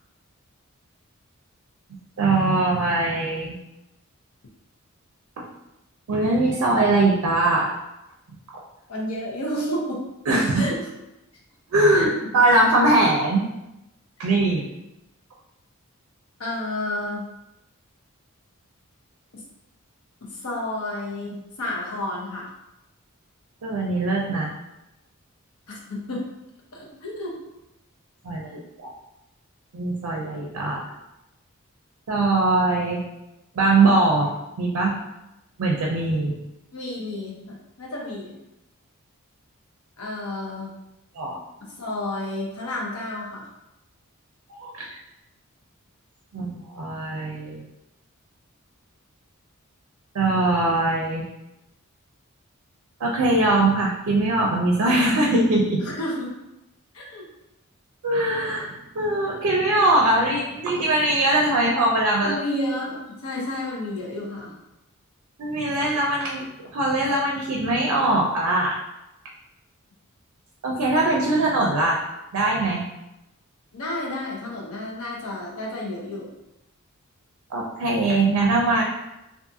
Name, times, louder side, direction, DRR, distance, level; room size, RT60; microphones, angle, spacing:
voice 1, 2.2-3.5 5.4-5.5 6.1-7.7 10.3-10.7 11.7-13.5 14.2-14.6 23.6-24.5 28.2-28.9 29.7-30.9 32.1-33.1 33.6-35.0 35.6-36.4 41.2-41.4 44.5-45.0 46.3-47.7 50.1-51.3 53.0-55.8 58.0-62.3 65.4-68.8 70.6-72.0 72.3-72.8 77.5-78.8, right 2 dB, 80° right, -1 dB, 0.4 m, -21 dB
voice 2, 8.9-10.0 10.5-10.8 11.9-12.1 16.4-17.2 19.3-19.4 20.3-22.5 25.7-26.2 26.7-27.4 36.7-38.4 40.0-40.7 41.6-43.5 55.8-56.3 56.9-57.2 62.2-64.5 73.7-76.3, left 1 dB, 85° left, -2 dB, 0.7 m, -31 dB
2.5 x 2.4 x 2.6 m, 0.92 s
head